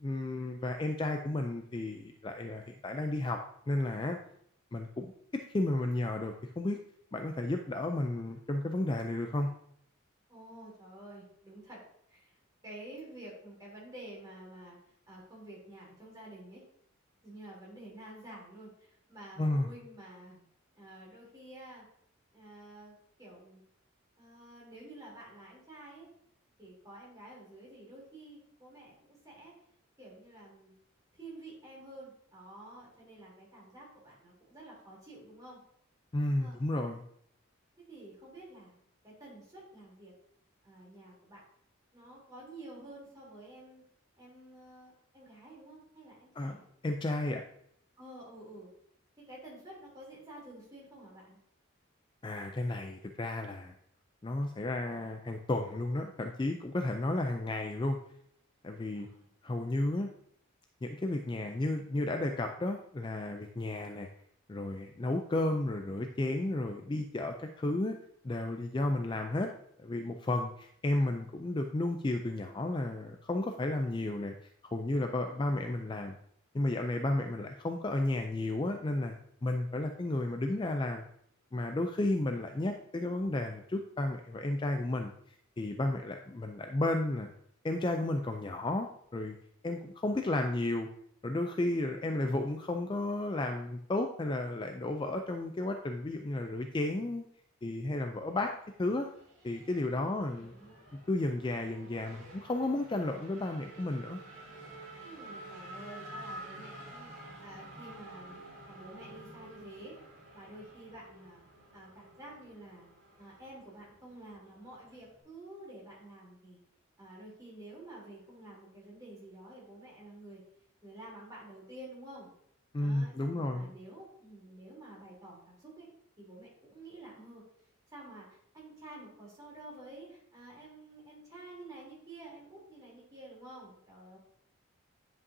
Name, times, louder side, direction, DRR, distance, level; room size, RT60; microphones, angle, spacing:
voice 1, 0.0-3.4 3.7-4.2 4.7-5.1 5.5-6.8 7.1-9.5 19.4-19.7 36.1-37.0 46.4-46.6 46.8-47.4 52.2-53.7 54.2-58.0 58.6-59.1 59.4-60.1 60.8-64.1 64.5-68.0 68.2-69.5 69.8-74.3 74.7-76.2 76.5-79.2 79.4-81.1 81.5-87.3 87.6-88.9 89.1-89.4 89.6-90.9 91.2-97.2 97.6-98.5 98.8-99.1 99.4-100.5 101.1-104.2 122.7-123.7, left 2 dB, 20° left, 5 dB, 0.3 m, -33 dB
voice 2, 10.3-11.8 12.1-12.4 12.6-14.8 15.1-16.6 17.2-20.4 20.7-21.9 22.3-23.6 24.2-26.1 26.6-29.5 30.0-30.7 31.1-35.6 36.4-36.6 37.8-38.8 39.0-40.1 40.6-41.4 41.9-43.8 44.2-46.6 48.0-48.7 49.3-51.4 58.9-59.3 75.3-75.4 91.7-92.3 100.0-100.8 105.0-107.1 107.4-108.3 108.7-110.0 110.3-111.4 111.7-112.9 113.2-116.6 117.0-120.4 120.8-122.3 122.8-125.9 126.2-127.4 127.9-134.2, right 1 dB, 20° right, -5 dB, 3.1 m, -50 dB
Race car auto racing / Accelerating revving vroom, 98.3-115.2, right 1 dB, 60° right, 3.0 m, -50 dB
9.7 x 5.3 x 2.7 m, 0.68 s
head